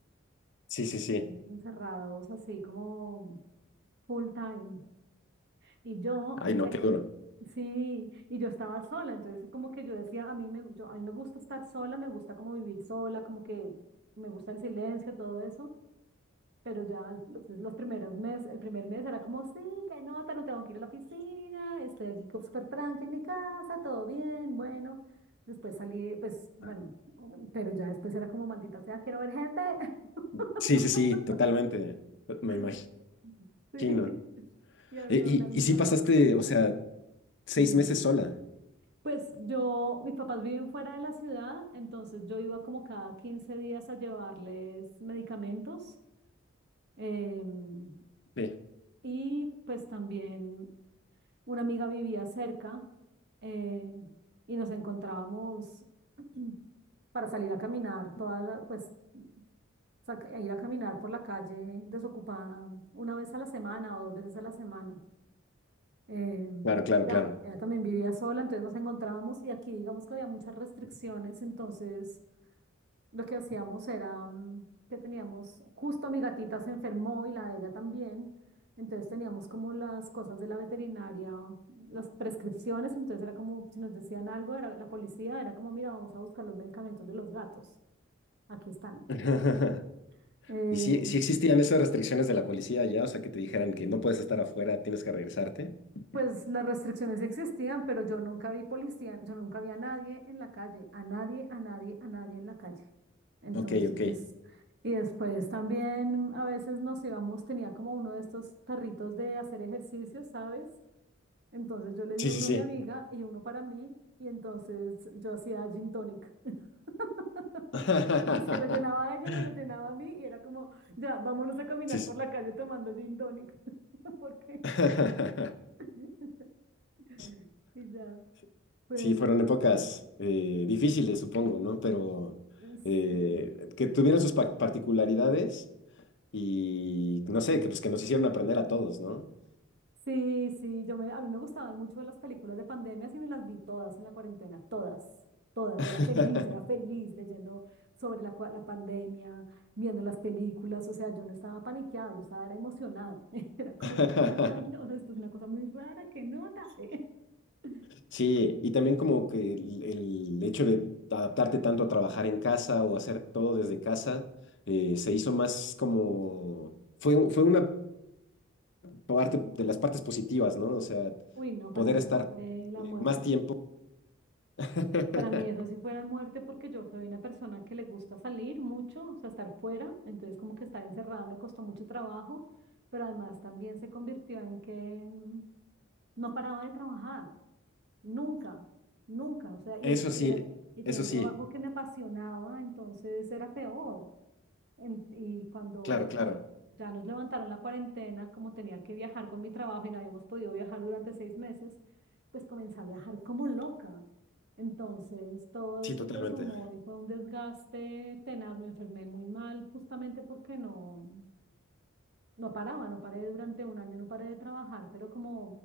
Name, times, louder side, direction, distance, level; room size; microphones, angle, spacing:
voice 1, 0.7-1.3 6.4-7.1 30.6-32.0 32.3-32.8 33.8-34.1 35.1-36.8 37.5-38.4 48.4-48.5 66.6-67.3 89.1-89.9 90.7-95.8 103.5-104.2 112.2-112.7 117.7-118.8 119.3-119.5 121.9-122.0 124.6-125.6 127.2-127.3 129.0-132.4 132.8-135.6 136.3-139.3 145.8-146.5 153.8-154.6 158.1-164.3 164.7-166.8 167.0-167.7 168.8-171.2 171.8-172.3 172.8-173.5 174.6-175.5 189.8-190.4 190.9-191.3 195.8-196.4 205.8-206.5, left 3 dB, 60° left, 0.8 m, -28 dB
voice 2, 1.2-3.4 4.1-4.8 5.6-6.9 7.5-13.8 14.2-15.7 16.6-25.0 25.5-30.8 32.5-32.7 33.2-33.3 33.7-34.0 34.9-35.8 37.6-37.9 39.0-45.9 47.0-48.0 49.0-50.7 51.5-52.9 53.4-54.1 54.5-55.7 56.3-56.6 57.1-58.8 59.1-59.3 60.1-65.0 66.1-66.8 67.1-72.1 73.1-74.6 74.9-78.3 78.8-87.6 88.5-89.0 90.5-91.2 96.1-102.8 103.4-104.1 104.8-110.7 111.5-116.2 116.4-116.6 116.9-117.8 118.1-118.2 118.5-123.8 124.0-124.6 125.8-126.3 127.1-127.5 127.7-128.2 128.9-129.2 132.6-132.8 133.3-133.4 140.1-145.0 145.6-147.6 148.0-149.4 149.8-157.0 157.6-157.8 171.3-173.3 175.1-182.4 182.9-185.5 186.2-187.3 188.0-188.6 189.1-190.4 190.8-194.0 194.8-196.4 196.8-201.7 202.3-204.0 204.6-211.2 212.4-215.5, right 2 dB, 55° right, 1.5 m, -38 dB
15.0 x 6.0 x 5.1 m
head